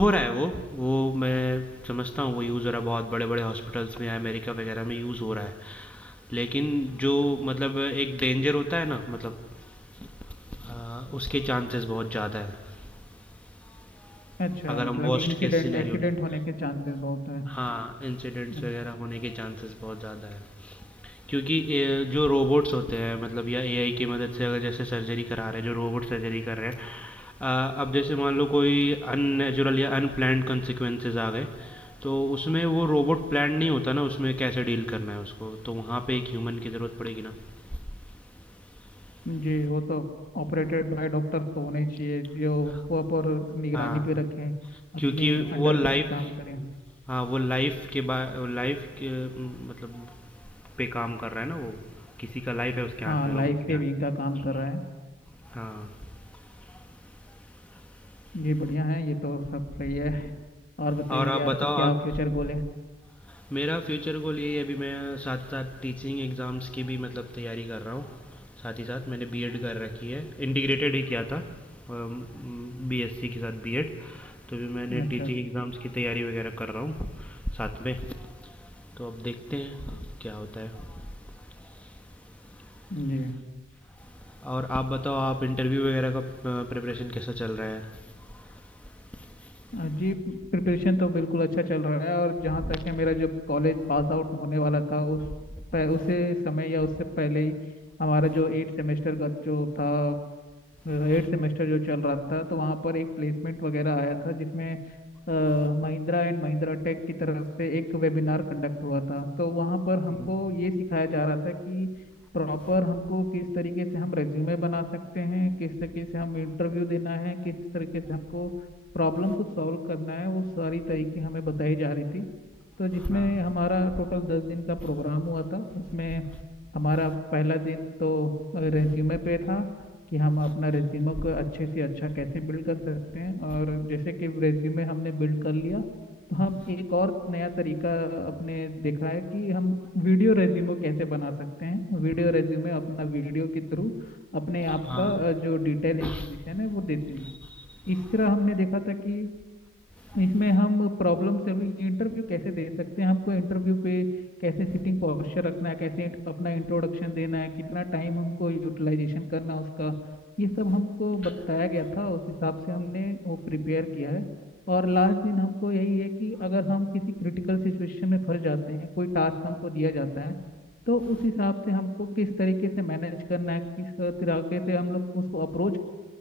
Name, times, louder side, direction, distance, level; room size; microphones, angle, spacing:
voice 1, 0.0-14.4 14.7-16.0 17.5-39.4 43.7-44.0 44.7-46.3 46.6-46.7 47.1-53.8 55.4-58.5 61.1-61.9 63.2-83.3 83.9-89.8 92.6-92.8 110.1-110.3 123.1-123.4 144.7-145.2 146.0-146.3 147.2-147.9 150.0-150.2 161.2-161.3, left 1 dB, 5° left, 1.5 m, -30 dB
voice 2, 14.4-17.4 18.5-18.7 39.3-40.0 40.3-44.5 44.9-45.7 46.1-46.2 46.5-46.6 53.1-54.8 58.3-60.3 60.8-61.5 61.8-62.6 74.9-75.3 82.9-83.3 89.7-95.2 95.7-97.5 98.0-100.2 100.8-104.8 105.3-111.9 112.3-114.9 115.1-118.5 118.9-122.3 122.8-126.2 126.7-129.7 130.1-135.8 136.3-141.3 141.6-143.9 144.3-147.3 147.9-149.3 150.1-154.1 154.4-159.9 160.4-164.3 164.7-170.3 170.9-175.8, left 1 dB, 45° left, 2.2 m, -27 dB
25.0 x 22.0 x 9.7 m
head